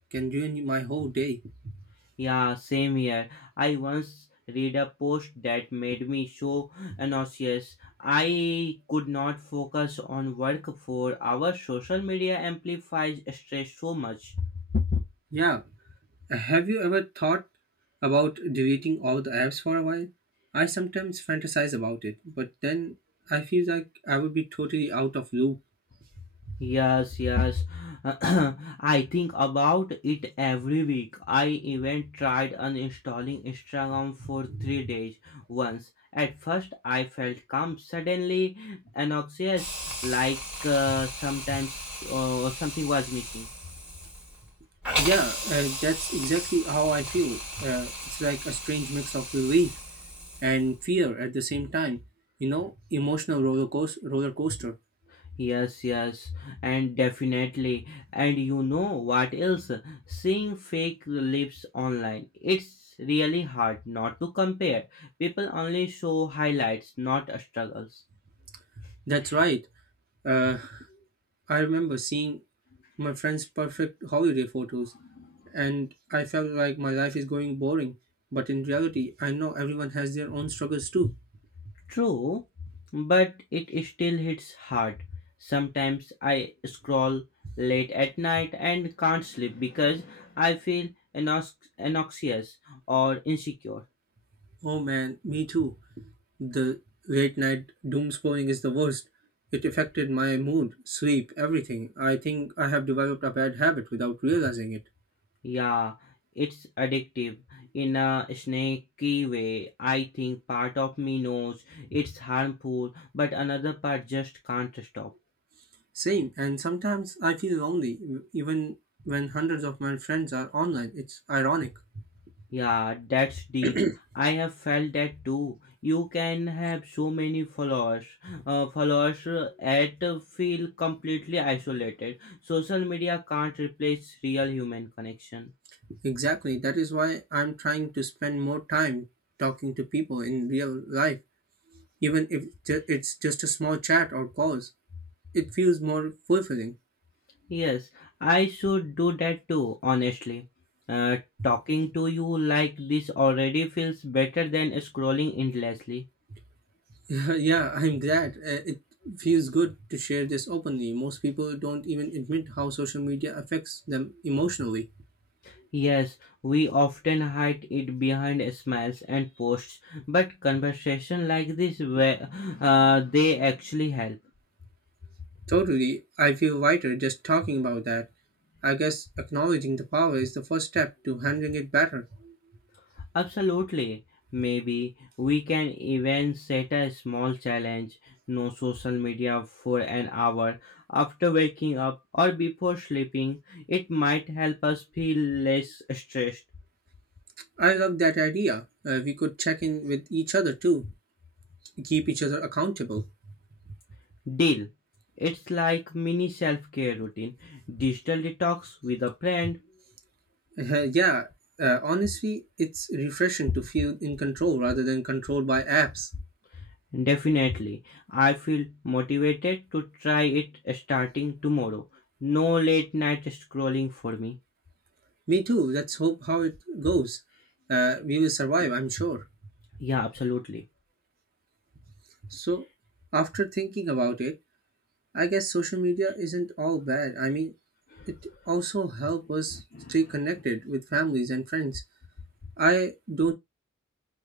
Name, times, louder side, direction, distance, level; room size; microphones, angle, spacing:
voice 1, 0.1-1.4 1.6-1.7 15.3-15.6 16.3-17.4 18.0-20.1 20.5-22.9 23.3-25.6 34.2-34.8 45.0-49.7 50.4-52.0 52.4-54.7 69.1-69.6 70.2-70.8 71.5-72.4 73.0-74.9 75.5-77.9 78.3-81.1 94.6-95.7 96.4-96.8 97.1-99.0 99.5-104.8 116.0-118.7 119.1-121.7 123.6-123.9 136.0-139.0 139.4-141.2 142.0-144.7 145.3-146.7 157.1-158.8 159.1-164.8 175.5-178.0 178.6-179.0 179.3-182.3 197.6-200.8 201.8-203.0 210.6-211.3 211.6-216.1 225.3-227.2 227.7-229.2 232.3-232.6 233.1-234.3 235.1-237.5 238.5-239.6 239.9-241.8 242.6-243.3, right 3 dB, 45° right, 0.6 m, -27 dB
voice 2, 2.2-14.3 14.7-15.0 26.6-39.7 40.0-43.5 55.1-68.0 81.9-82.4 82.9-85.0 85.4-87.2 87.6-91.5 91.8-93.8 105.4-105.9 106.4-115.1 122.5-123.7 124.2-125.6 125.8-135.5 147.5-150.4 150.9-156.0 165.4-174.2 183.1-184.0 184.3-184.9 185.2-196.4 204.3-204.7 205.2-209.6 216.9-221.8 222.2-224.4 229.8-230.6 237.9-238.1 239.9-240.0, left 4 dB, 45° left, 0.4 m, -28 dB
Hiss, 39.6-50.8, equal, 5° right, 1.2 m, -35 dB
5.0 x 2.1 x 2.3 m
head